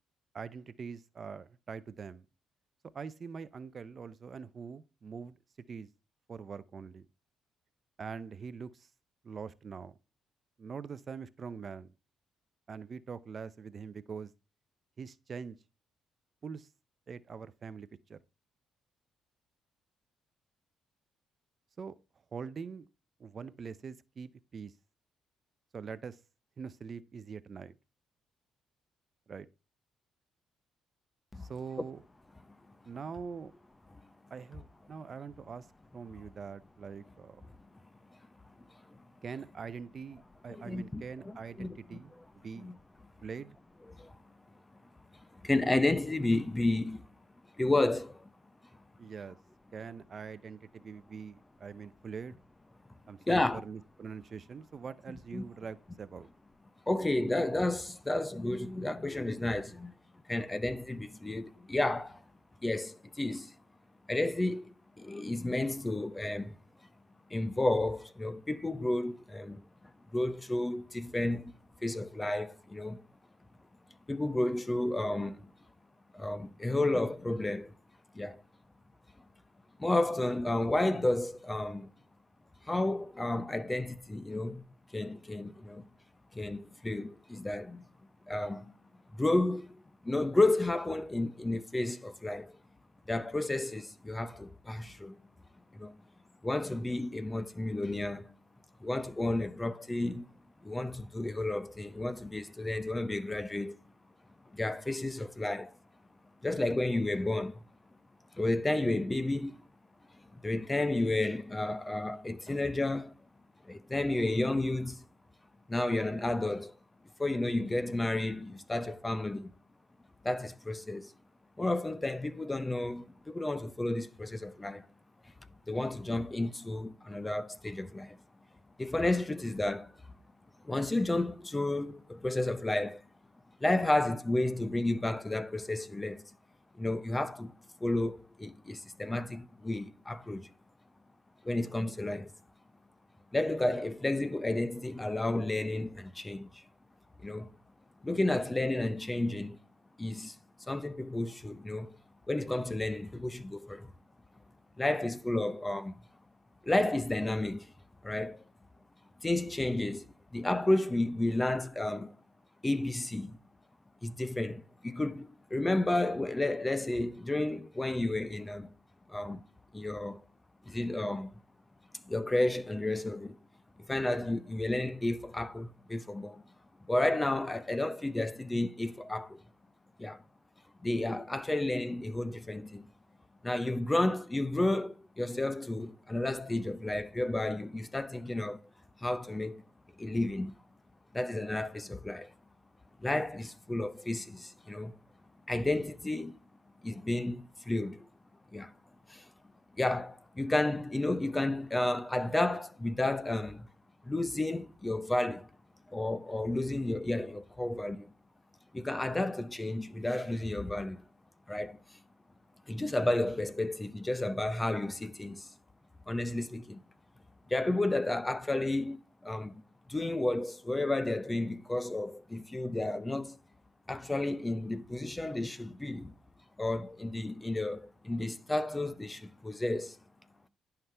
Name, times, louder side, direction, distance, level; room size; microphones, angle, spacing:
voice 1, 0.3-2.2 2.9-5.4 5.7-5.9 6.3-7.1 8.0-8.9 9.2-10.0 10.6-11.9 12.7-14.3 15.0-15.6 16.4-16.7 17.1-18.2 21.8-21.9 22.3-22.9 23.2-24.7 25.7-26.2 26.6-27.7 29.3-29.5 31.4-32.0 32.9-33.5 34.3-35.7 35.9-37.4 39.2-42.1 42.4-42.7 43.2-43.6 49.0-49.4 49.7-52.4 53.1-56.3, right 6 dB, 45° right, 0.5 m, -43 dB
voice 2, 40.5-41.8 42.6-42.7 44.0-44.1 45.4-47.0 47.6-48.3 53.3-53.6 55.3-55.4 56.9-59.9 60.3-62.2 62.6-63.5 64.1-66.5 67.3-69.6 70.1-71.5 71.8-73.1 74.1-75.5 76.1-77.7 78.1-78.4 79.8-81.9 82.7-84.6 84.9-85.8 86.3-87.9 88.3-88.7 89.1-89.8 90.0-92.6 93.1-95.2 95.7-96.0 96.4-98.4 98.8-100.3 100.6-103.8 104.5-105.7 106.4-107.6 108.4-109.6 110.3-113.1 113.6-115.0 115.7-116.8 117.2-119.5 120.2-121.1 121.6-124.9 125.7-128.2 128.8-129.9 130.6-133.0 133.6-136.3 136.8-140.5 141.4-142.3 143.3-146.6 147.2-147.5 148.0-149.6 150.0-150.4 150.7-152.0 152.3-153.9 154.8-156.0 156.6-157.7 158.0-158.4 159.2-162.2 162.6-163.3 164.0-168.7 169.1-169.4 169.7-170.2 170.7-171.3 172.0-173.4 173.8-176.4 176.8-179.4 180.0-180.2 180.8-182.9 183.4-188.6 189.0-189.6 190.0-190.6 191.1-192.3 193.0-194.9 195.5-196.4 196.8-198.1 198.5-198.7 199.1-199.3 199.8-203.7 204.0-205.5 205.9-208.1 208.7-211.0 211.5-211.8 212.7-215.5 216.1-216.8 217.5-219.6 219.9-223.4 223.9-226.1 226.6-230.0, left 2 dB, 15° left, 0.7 m, -32 dB
10.5 x 5.8 x 3.3 m
cardioid pair, 90°, 0 cm